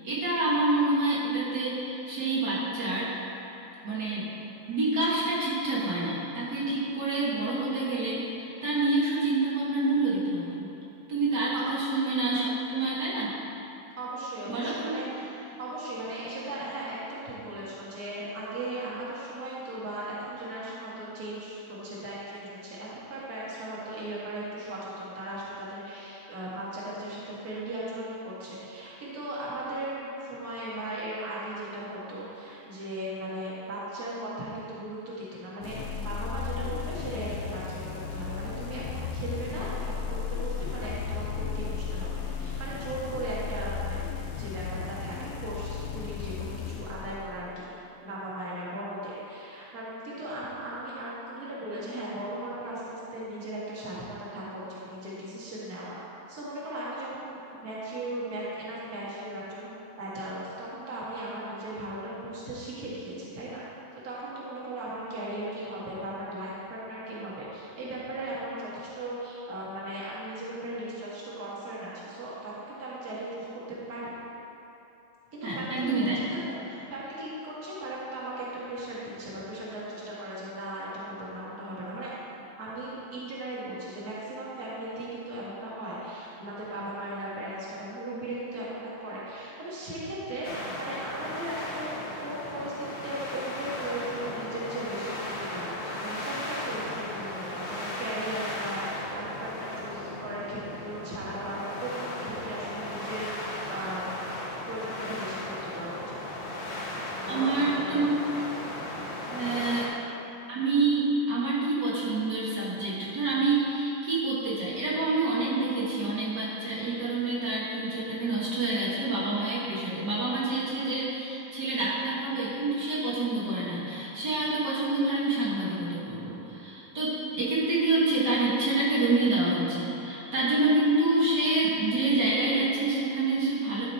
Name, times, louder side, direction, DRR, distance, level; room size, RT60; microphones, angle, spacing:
voice 1, 0.0-3.1 3.8-4.3 4.7-10.6 11.1-13.3 14.4-15.0 75.4-76.2 107.3-108.2 109.3-109.9 110.5-133.9, right 2 dB, 60° right, -7 dB, 1.1 m, -27 dB
voice 2, 14.0-44.1 44.4-56.0 56.3-63.6 63.9-74.1 75.3-82.1 82.6-91.9 92.2-104.2 104.7-106.5 107.1-108.5 109.4-109.7, right 1 dB, 80° right, -7 dB, 0.8 m, -37 dB
sound 1, 35.6-47.5, left 6 dB, 85° left, 1.7 m, -35 dB
sound 2, 90.4-109.9, left 1 dB, 60° left, 1.2 m, -36 dB
12.5 x 5.2 x 4.1 m, 3.0 s
omnidirectional pair, 4.1 m